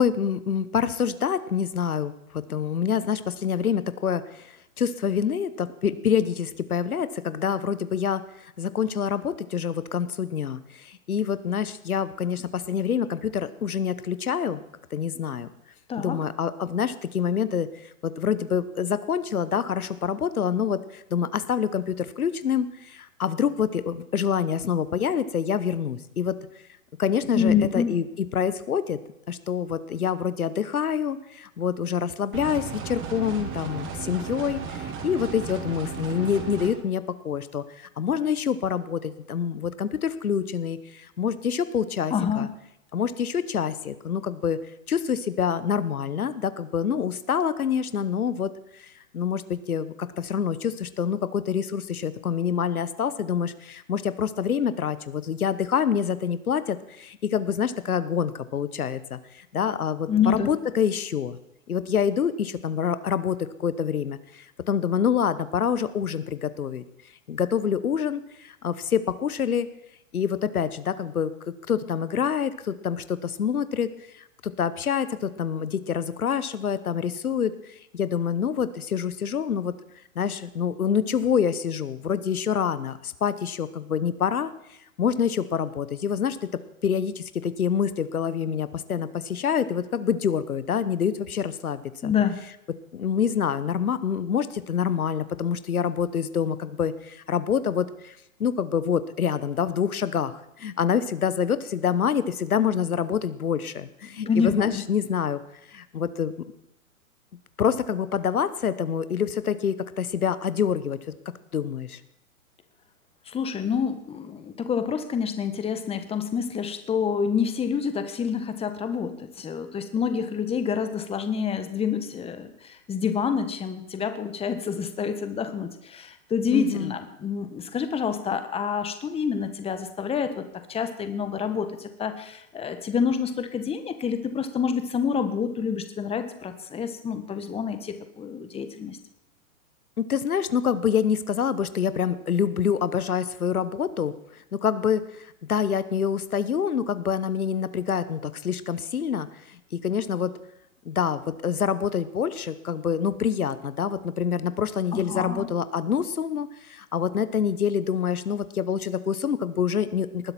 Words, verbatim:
Ой, м, м, порассуждать, не знаю. Вот у меня, знаешь, в последнее время такое чувство вины так пе- периодически появляется, когда вроде бы я закончила работать уже вот к концу дня. И вот, знаешь, я, конечно, в последнее время компьютер уже не отключаю, как-то не знаю. Так, Думаю, а, а знаешь, в такие моменты, вот вроде бы закончила, да, хорошо поработала, но вот думаю, оставлю компьютер включенным, а вдруг вот и, э, желание снова появится, и я вернусь. И вот конечно же, это и, мгм. и происходит, что вот я вроде отдыхаю, вот уже расслабляюсь вечерком, там, с семьей, и вот эти вот мысли не, не дают мне покоя, что а можно еще поработать, там, вот компьютер включенный, может еще полчасика, Ага, а может еще часик, ну как бы чувствую себя нормально, да, как бы, ну устала, конечно, но вот, ну, может быть, э, как-то все равно чувствую, что, ну, какой-то ресурс еще такой минимальный остался, и думаешь, может, я просто время трачу, вот я отдыхаю, мне за это не платят, и как бы, знаешь, такая гонка получается, да, а вот ну да. поработай-ка еще. И вот я иду, еще там ра- работаю какое-то время, потом думаю, ну ладно, пора уже ужин приготовить. Готовлю ужин, а, все покушали, и вот опять же, да, как бы к- кто-то там играет, кто-то там что-то смотрит, кто-то общается, кто-то там дети разукрашивает, там рисует. Я думаю, ну вот сижу-сижу, ну вот, знаешь, ну, ну чего я сижу? Вроде еще рано, спать еще как бы не пора, можно еще поработать. И вот знаешь, это периодически такие мысли в голове меня постоянно посещают и вот как бы дергают, да, не дают вообще расслабиться. Да. Вот, м, не знаю, норма... м, может это нормально, потому что я работаю из дома, как бы работа вот, ну как бы вот рядом, да, в двух шагах. Она всегда зовет, всегда манит, и всегда можно заработать больше. И вот Понимаю. знаешь, не знаю, вот э, просто как бы поддаваться этому или все-таки как-то себя одергивать, вот как ты думаешь? Слушай, ну, м, такой вопрос, конечно, интересный в том смысле, что не все люди так сильно хотят работать. Э, То есть многих людей гораздо сложнее сдвинуть э, с дивана, чем тебя получается заставить отдохнуть. Это Мгм. удивительно. М, Скажи, пожалуйста, а что именно тебя заставляет вот так часто и много работать? Это э, тебе нужно столько денег, или ты просто, может быть, саму работу любишь, тебе нравится процесс, ну, повезло найти такую деятельность? Ну, ты знаешь, ну, как бы я не сказала бы, что я прям люблю, обожаю свою работу. Ну, как бы, да, я от нее устаю, но как бы она меня не напрягает, ну, так слишком сильно. И, конечно, вот, да, вот э, заработать больше, как бы, ну, приятно, да. Вот, например, на прошлой неделе Ага. заработала одну сумму, а вот на этой неделе думаешь, ну, вот я получу такую сумму, как бы уже не, не как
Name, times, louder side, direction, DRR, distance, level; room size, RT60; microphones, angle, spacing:
voice 1, 0.0-14.6 14.9-15.5 16.0-17.7 18.0-26.3 27.0-28.0 28.3-29.0 29.3-42.5 42.9-44.6 44.9-48.5 48.8-61.4 61.7-66.8 67.3-69.7 70.1-77.5 77.9-79.7 80.1-84.5 85.0-86.4 86.8-91.8 92.9-105.4 105.7-106.3 107.6-111.0 111.5-112.0 126.5-127.0 140.0-144.1 144.5-150.3 150.9-160.3, left 8 dB, 85° left, 14 dB, 1.2 m, -26 dB
voice 2, 27.3-27.9 42.1-42.5 60.1-60.5 92.0-92.4 104.3-104.8 113.3-130.4 130.7-139.0 154.9-155.5, left 7 dB, 15° left, 9 dB, 1.4 m, -27 dB
sound 1, 32.3-36.7, right 6 dB, 30° right, 3.0 m, -35 dB
19.5 x 10.5 x 4.4 m, 0.84 s
hypercardioid pair, 125°, 43 cm